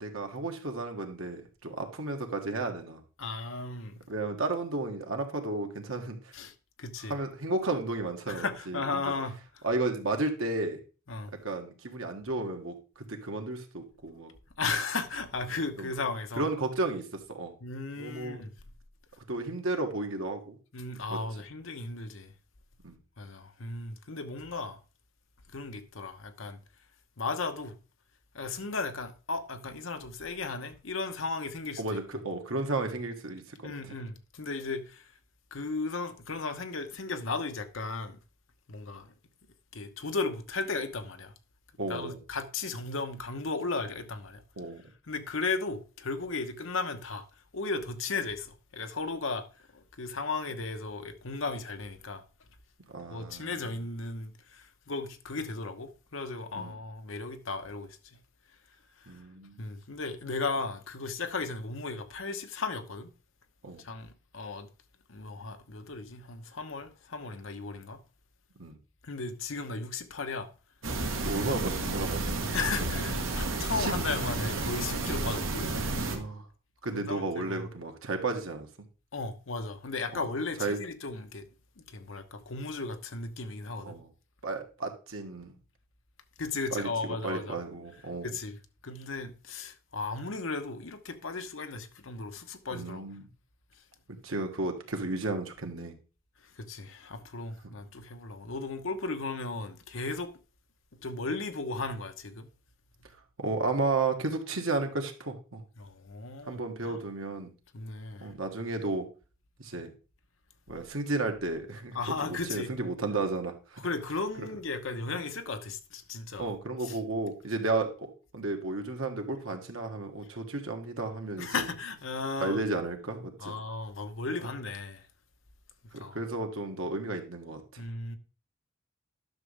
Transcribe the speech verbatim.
내가 하고 싶어서 하는 건데 좀 아프면서까지 해야 되나? 아, 왜냐면 다른 운동이 안 아파도 괜찮은 그치. 하면 행복한 운동이 많잖아요, 맞지? 근데 아, 아 이거 맞을 때 어. 약간 기분이 안 좋으면 뭐 그때 그만둘 수도 없고 막 아, 그, 그 좀 상황에서? 그런 걱정이 있었어. 어. 너무 음, 또 힘들어 보이기도 하고 음, 아, 맞아. 맞지? 힘들긴 힘들지. 음. 맞아. 음, 근데 뭔가 그런 게 있더라. 약간, 맞아도, 약간 순간 약간, 어, 약간 이 사람 좀 세게 하네? 이런 상황이 생길 어 수도 맞아 그, 있고. 어 그런 상황이 생길 수 있을 것 음, 같아. 음. 근데 이제, 그, 상- 그런 상황 생겨, 생겨서 나도 이제 약간, 뭔가, 이렇게 조절을 못 할 때가 있단 말이야. 어, 나도 같이 점점 강도가 올라갈 때가 있단 말이야. 어, 근데 그래도 결국에 이제 끝나면 다 오히려 더 친해져 있어. 약간 서로가 그 상황에 대해서 공감이 잘 되니까 더 아, 친해져 있는 거 그게 되더라고. 그래가지고 음, 어 매력 있다 이러고 있었지. 음, 음 근데 내가 그거 시작하기 전에 몸무게가 팔십삼이었거든. 어, 장 어 뭐 몇 월이지? 한 삼월? 삼월인가 이월인가? 음. 근데 지금 나 육십팔이야. 너 얼마나 빠졌어? 얼마나 빠졌어? 처음 한 달 만에 거의 십 킬로그램 빠졌거든. 아, 그 근데 너가 원래 상태로 그렇게 막 잘 빠지지 않았어? 어 맞아. 근데 약간 어, 원래 잘, 체질이 좀 이렇게 이렇게 뭐랄까 고무줄 같은 느낌이긴 하거든. 어, 빠, 빠진, 그치 그치 빨리 어 찌고 맞아 빨리 맞아. 빠지고, 어, 그치. 근데 아, 아무리 그래도 이렇게 빠질 수가 있나 싶을 정도로 쑥쑥 빠지더라고. 음, 지금 그거 계속 유지하면 좋겠네. 그치. 앞으로 난 쭉 해보려고. 너도 그럼 골프를 그러면 계속 좀 멀리 보고 하는 거야 지금? 어, 아마 계속 치지 않을까 싶어. 어, 어, 한번 배워두면, 어, 좋네. 나중에도 이제, 뭐야, 승진할 때 골프 아 못 치면 그치. 승진 못 한다 하잖아. 그래 그런 그래. 게 약간 영향이 있을 것 같아 진- 진짜. 어, 그런 거 보고, 이제 내가, 어, 근데 뭐 요즘 사람들 골프 안 치나 하면, 어, 저 칠 줄 압니다 하면 이제 잘 아, 되지 않을까? 맞지? 아, 막 멀리 봤네. 그- 그러니까. 그래서 좀 더 의미가 있는 것 같아. 음.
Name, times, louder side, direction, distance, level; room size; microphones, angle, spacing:
voice 1, 0.0-3.0 4.1-6.2 7.1-9.1 9.6-10.8 11.4-14.3 15.8-15.9 16.4-17.0 17.3-17.5 18.0-18.4 19.3-20.6 21.1-21.2 22.8-23.0 31.8-33.7 41.8-42.2 44.6-44.8 52.9-53.6 56.5-56.8 59.1-59.7 63.6-63.8 68.6-68.8 71.2-72.2 73.8-73.9 75.2-75.4 76.1-76.5 76.8-78.7 80.1-80.2 80.6-80.8 83.8-84.1 84.4-85.6 86.7-86.9 87.2-88.3 92.7-93.2 94.1-95.9 103.4-105.6 106.5-107.5 108.2-109.1 109.6-109.9 110.7-112.0 112.2-113.8 114.4-114.5 116.4-121.5 122.4-123.5 125.9-127.8, right 2 dB, 90° right, 1.5 m, -33 dB
voice 2, 3.2-4.0 6.3-7.2 8.3-9.4 11.1-11.3 14.6-16.4 17.6-18.5 20.7-22.3 23.2-24.8 25.5-26.6 27.2-27.8 28.3-32.2 33.6-35.1 35.5-38.2 38.7-39.1 39.7-41.3 41.9-44.4 45.0-47.3 47.5-52.2 53.1-58.2 59.0-59.2 59.6-63.1 63.8-64.7 65.1-68.0 69.0-70.5 70.9-71.1 72.5-75.7 76.9-77.7 79.1-81.5 81.8-84.0 86.4-87.6 88.2-93.1 96.4-100.3 101.0-102.5 105.8-107.0 107.7-108.3 111.9-112.7 113.8-116.5 116.8-117.0 121.4-122.6 123.4-125.1 126.0-126.2 127.8-128.2, left 3 dB, 75° left, 1.0 m, -35 dB
sound 1, 70.8-76.2, right 2 dB, 70° right, 1.5 m, -31 dB
10.5 x 6.4 x 3.4 m
head